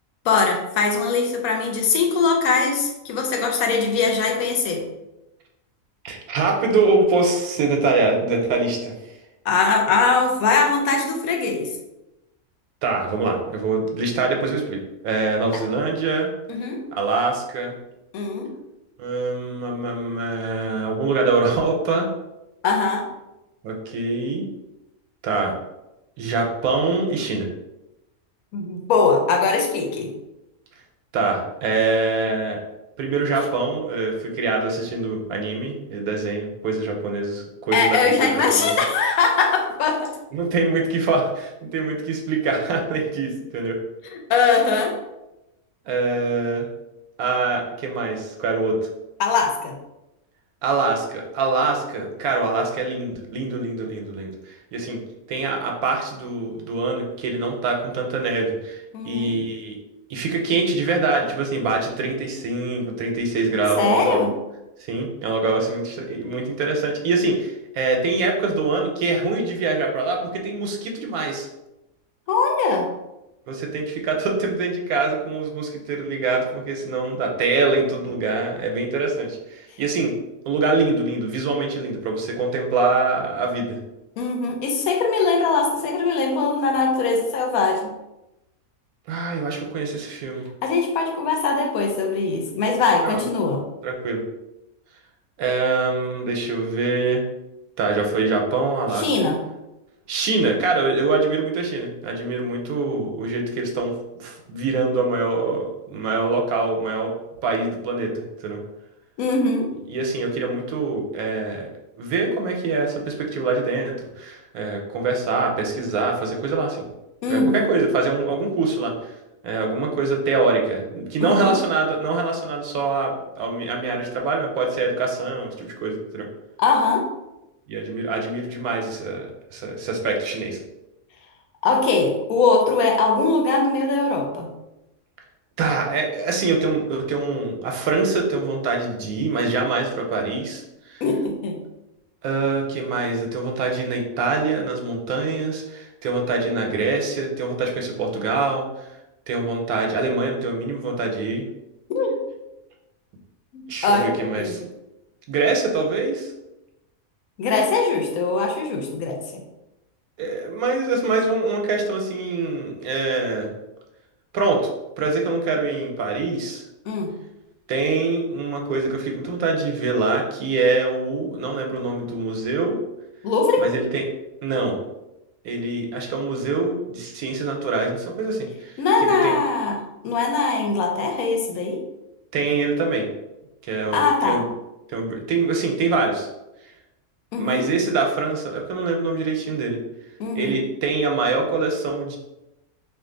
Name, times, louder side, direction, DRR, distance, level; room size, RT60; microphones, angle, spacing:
voice 1, 0.2-4.8 9.4-11.7 15.5-15.6 16.5-16.8 18.1-18.5 22.6-23.1 28.5-30.1 37.7-40.1 44.1-45.0 49.2-49.8 58.9-59.3 63.8-64.3 72.3-72.9 84.2-87.9 90.6-93.6 98.9-99.4 109.2-109.7 117.2-117.7 121.2-121.6 126.6-127.1 131.6-134.5 141.0-141.6 151.9-152.2 153.5-154.7 157.4-159.4 166.9-167.2 173.2-173.7 178.8-179.8 180.0-181.8 183.9-184.4 187.3-187.7 190.2-190.6, left 4 dB, 80° left, 3 dB, 1.1 m, -21 dB
voice 2, 6.0-8.9 12.8-14.8 15.0-16.3 16.9-17.7 19.0-22.1 23.6-24.4 25.2-25.5 26.2-27.5 31.1-32.6 33.0-38.8 40.3-43.8 45.8-46.7 47.2-48.8 50.6-55.0 55.3-59.8 60.1-64.2 64.9-71.5 73.5-80.1 80.5-83.8 89.1-90.4 93.0-93.2 93.8-94.2 95.4-97.2 97.8-99.3 100.1-107.1 107.4-108.6 109.9-111.7 112.0-116.8 117.3-119.1 119.4-126.3 127.7-130.6 135.6-140.6 140.9-141.0 142.2-148.9 149.3-151.5 153.7-154.6 155.3-156.3 160.2-163.5 164.3-164.7 165.0-166.6 167.7-172.8 173.6-174.0 174.4-174.7 175.4-179.4 182.3-183.1 183.6-184.4 184.9-186.3 187.4-189.8 190.3-192.2, right 3 dB, 85° right, 2 dB, 1.1 m, -24 dB
2.6 x 2.5 x 3.7 m, 0.95 s
omnidirectional pair, 1.5 m